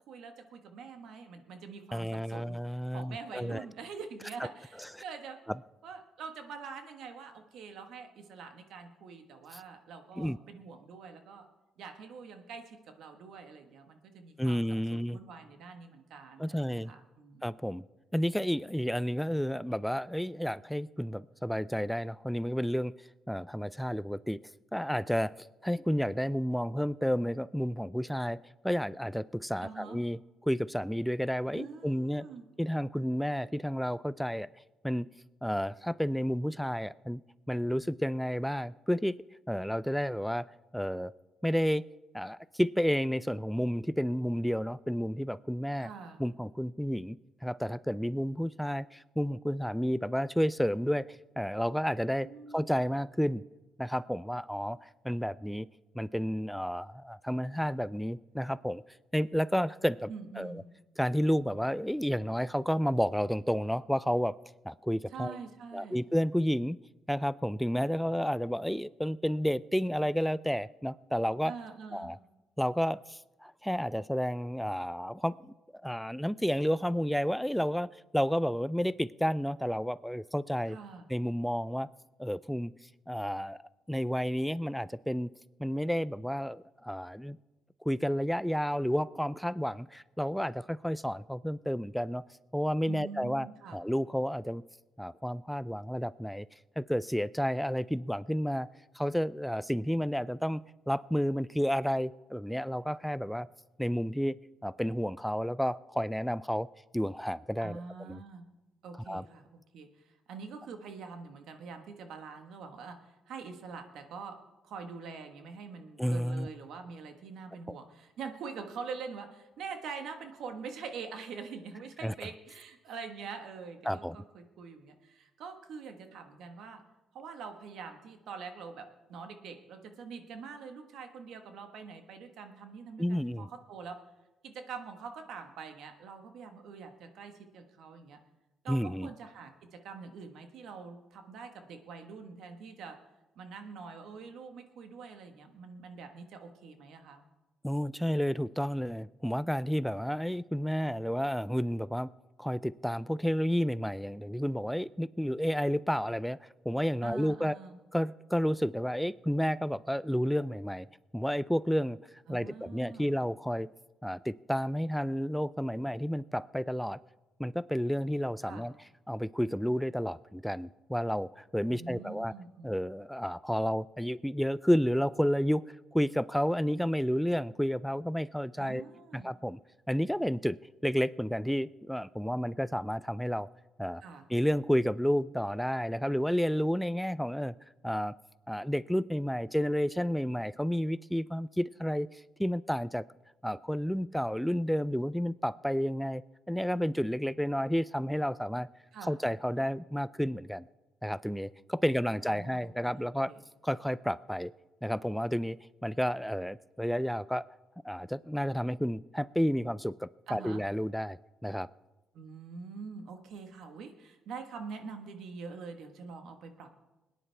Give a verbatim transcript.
คุยแล้วจะคุยกับแม่ไหม? มัน มันจะมีคอวา ามสับสนของแม่วนัั่นแหรยรุะ ่น อะไรอย่างเงี้ย ครับ ก็เลยจะ ครับ ว่าเราจะบาลันซ์ยังไงว่า โอเค เราให้อิสระในการคุย แต่ว่าเราก็อืม เป็นห่วงด้วย แล้วก็อยากให้ลูกยังใกล้ชิดกับเราด้วย อะไรอย่างเงี้ย มันก็จะมีอืความสับสนวุ่นม วายในด้านนี้เหมือนกัน เข้าใจ อะไรอย่างเงี้ยค่ะ อืม ครับผม อันนี้ก็อีก อีกอันหนึ่ง ก็คือแบบว่า เฮ้ย อยากให้คุณแบบสบายใจได้เนาะ วันนี้มันก็เป็นเรื่อง เอ่อ ธรรมชาติหรือปกติ ก็อาจจะ ถ้าให้คุณอยากได้มุมมองเพิ่มเติมเลย ก็มุมของผู้ชาย ก็อยาก อาจจะปรึกษาสอะฮาะ มี คุยกับสามีด้วยก็ได้ว่า เออื๊ะ มุมเนี้ยม ที่ทางคุณแม่ ที่ทางเราเข้าใจอะ มัน เอ่อ ถ้าเป็นในมุมผู้ชายอะ มัน มันรู้สึกยังไงบ้าง? เพื่อที่ เอ่อ เราจะได้แบบว่า เอ่อ ไม่ได้ อ่า คิดไปเองในส่วนของมุมที่เป็นมุมเดียวเนาะ เป็นมุมที่แบบคุณแม่ ค่มุมะ ของคุณผู้หญิงนะครับ แต่ถ้าเกิดมีมุมผู้ชาย มุมของคุณสามีแบบว่าช่วยเสริมด้วย เอ่อ เราก็อาจจะได้อืเข้าใจม มากขึ้นนะครับผมว่า อ๋อ มันแบบนี้ มันเป็น เอ่อ ธรรมชาติแบบนี้นะครับผม ใน แล้วก็ถ้าเกิดแบอบ เอ่ือ อ ๆ การที่ลูกแบบว่า เฮ้ย อย่างน้อยเขาก็มาบอกเราตรง ๆ เนาะว่า เขาแบบอยากคุยกัใบ ช่ อยากมีเๆ พื่อนผู้หญิงนะครับผม ถึงแม้ว่าเขาก็อาจจะบอก เฮ้ย มันเป็น dating อะไรก็แล้วแต่เนาะ แต่เราก็ เออ อ่า ๆ เราก็ แค่อาจจะแสดง อ่า ความ อ่า น้ำเสียง หรือว่าความห่วงใยว่า เฮ้ย เราก็ เราก็แบบว่าไม่ได้ปิดกั้นเนาะ แต่เราแบบ เออ เข้าใจค่ในะ มุมมองว่า เอ่อ ภูมิ อ่า ในวัยนี้มันอาจจะเป็น มันไม่ได้แบบว่า อ่า คุยกันระยะยาว หรือว่าความคาดหวัง เราก็อาจจะค่อย ๆ สอนเขาเพิ่มเติมเหมือนกันเนาะ เพราะว่าไมอ่ืแน่ใจม ว่า ค่อ่า ะ ลูกเขาอาจจะ อ่า ความคาดหวังระดับไหน ถ้าเกิดเสียใจอะไร ผิดหวังขึ้นมา เขาจะ อ่า สิ่งที่มันอาจจะต้องรับมือมันคืออะไร? แบบเนี้ย เราก็แค่แบบว่าในมุมที่ อ่า เป็นห่วงเขา แล้วก็คอยแนะนำเขาอยู่ห่าง ๆ ก็ไดอา ้นะครับตรงนี้ โอเคครับ ค่ะ โอเค อันนี้ก็คือพยายามอยู่เหมือนกัน พยายามที่จะบาลันซ์ระหว่างว่า ให้อิสระ แต่ก็คอยดูแล อย่างงี้ ไม่ให้มันอืเกินเลย หรือว่ามีอะไรที่น่าเป็นห่วง อย่างคุยกับเขาเล่น ๆ ว่า "แน่ใจนะเป็นคนไม่ใช่เอไอ" อะไรอย่างเงี้ย "ไม่ใช่ fake" อะไรอย่างเงี้ย เออ ครกันับก็ ก็ผม คุย ๆ อยู่ อย่างเงี้ย ก็คืออยากจะถามเหมือนกันว่า เพราะว่าเราพยายามที่ ตอนแรกเราแบบเนาะ เด็ก ๆ เราจะสนิทกันมากเลย ลูกชายคนเดียวกับเราไปไหนไปด้วยกัน ทำนี่ทำดอ้ืวยกัน พอม เขาโตแล้ว กิจกรรมของเขาก็ต่างไป อย่างเงี้ย เราก็พยายามว่า เออ อยากจะใกล้ชิดกับเขา อย่างเงี้ย เรอืาก็คอ ๆ วรจะหากิจกรรมอย่างอื่นไหม? ที่เราทำได้กับเด็กวัยรุ่น แทนที่จะมานั่งนอยว่า "เฮ้ย ลูกไม่คุยด้วย" อะไรอย่างเงี้ย มัน มันแบบนี้จะโอเคไหมอะคะ? โอ้ ใช่เลย ถูกต้องเลย ผมว่าการที่แบบว่า เฮ้ย คุณแม่ หรือว่า อ่า คุณแบบว่าคอยติดตามพวกเทคโนโลยีใหม่ ๆ อย่าง อย่างที่คุณบอกว่า เฮ้ย นึก หรือเอไอหรือเปล่า? อะไรแบบเนี้ย ผมว่าอย่างเน้อยลูกก็ ออ ๆ ๆ ก็ ก็รู้สึกได้ว่า เอ๊ะ คุณแม่ก็แบบว่ารู้เรื่องใหม่ ๆ ผมว่าไอ้พวกเรื่องออะไรที่แบบเนี้ย ที่า เราคอย อ่า ติดตามให้ทันโลกสมัยใหม่ที่มันปรับไปตลอด มันก็เป็นเรื่องที่เราสคา่มารถะ เอาไปคุยกับลูกได้ตลอดเหมือนกันว่าเรา เอ่อ ไม่ใชอื่แบบว่า เอม ่อ อ่า พอเราอายุ ย เยอะขึ้น หรือเราคนละยุค คุยกับเขาอันนี้ก็ไม่รู้เรื่อง คุยกับเขาก็ไม่เข้าใจอนะครับา ผม อันนี้ก็เป็นจุดเล็ก ๆ เหมือนกันที่ อ่า ผมว่ามันก็สามารถทำให้เรา เอ่อ ค่มีะ เรื่องคุยกับลูกต่อได้นะครับ หรือว่าเรียนรู้ในแง่ของ เอ่อ อ่า อ่า เด็กรุ่นใหม่ ๆ เจเนอเรชันใหม่ ๆ เขามีวิธีความคิดอะไรที่มันต่างจาก อ่า คนรุ่นเก่ารุ่นเดิม หรือว่าที่มันปรับไปยังไง อันเนี้ยก็เป็นจุดเล็ก ๆ น้อย ๆ ที่ทำให้เราสามารถค่เข้าใจะ เขาได้มากขึ้นเหมือนกันนะครับ ตรงนี้ก็เป็นกำลังใจอ๋อ ให้โอนะครับ แล้วก็เค ๆ ค่อย ๆ ปรับไปนะครับ ผมว่าตรงนี้มันก็ เอ่อ ระยะยาวก็ อ่า จะ น่าจะทำให้คุณแฮปปี มีความสุขกับอกาารฮดูและ ลูกได้นะครับ อืม โอเคค่ะ อุ๊ย ได้คำแนะนำดี ๆ เยอะเลย เดี๋ยวจะลองเอาไปปรับ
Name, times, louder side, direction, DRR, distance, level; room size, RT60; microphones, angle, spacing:
voice 1, 0.1-5.4 5.8-11.5 11.8-14.6 14.9-17.5 29.6-30.0 31.5-32.4 45.8-46.2 52.2-52.8 60.1-60.7 65.1-66.1 71.4-72.1 80.7-81.1 92.9-93.8 107.6-108.5 108.8-109.5 109.7-114.4 114.6-126.8 127.1-134.0 134.4-138.2 138.6-143.0 143.3-147.2 157.0-157.8 162.3-163.2 168.4-168.7 171.7-172.7 178.6-179.3 184.0-184.2 198.9-199.2 201.9-202.6 202.8-203.4 210.3-210.6 212.1-216.7, right 5 dB, 80° right, 6 dB, 1.4 m, -45 dB
voice 2, 1.9-3.6 4.8-4.9 9.5-9.6 10.1-10.4 14.4-15.2 16.4-16.9 17.4-17.8 18.1-22.9 23.3-28.4 28.6-32.3 32.6-34.5 34.8-35.1 35.4-37.2 37.5-39.2 39.5-41.1 41.4-41.9 42.1-45.9 46.2-51.1 51.4-52.3 52.5-53.4 53.8-55.7 55.9-58.8 59.1-60.1 60.4-60.6 61.0-64.4 64.6-65.4 65.7-66.8 67.1-71.5 71.9-72.2 72.6-75.5 75.8-77.9 78.1-80.8 81.1-81.9 82.2-82.7 83.1-83.6 83.9-85.3 85.6-87.4 87.8-92.2 92.5-94.6 95.0-96.5 96.8-98.7 99.0-100.6 100.9-103.5 103.8-104.4 104.6-106.7 106.9-107.8 108.1-108.2 109.1-109.2 116.0-116.5 122.0-122.1 123.9-124.2 133.0-133.5 138.7-139.1 147.6-152.1 152.4-156.4 156.7-157.6 157.9-160.9 161.1-162.0 162.3-163.7 164.0-167.0 167.4-168.7 169.1-172.3 172.6-175.6 175.9-178.8 179.1-179.6 179.9-180.6 180.8-183.5 183.8-184.0 184.3-187.6 187.8-188.1 188.5-193.0 193.4-198.7 199.0-200.6 201.0-203.3 203.6-204.5 204.8-207.5 207.8-211.7, equal, ahead, 17 dB, 0.4 m, -31 dB
21.0 x 9.9 x 3.4 m, 1.1 s
cardioid pair, 90°, 0 cm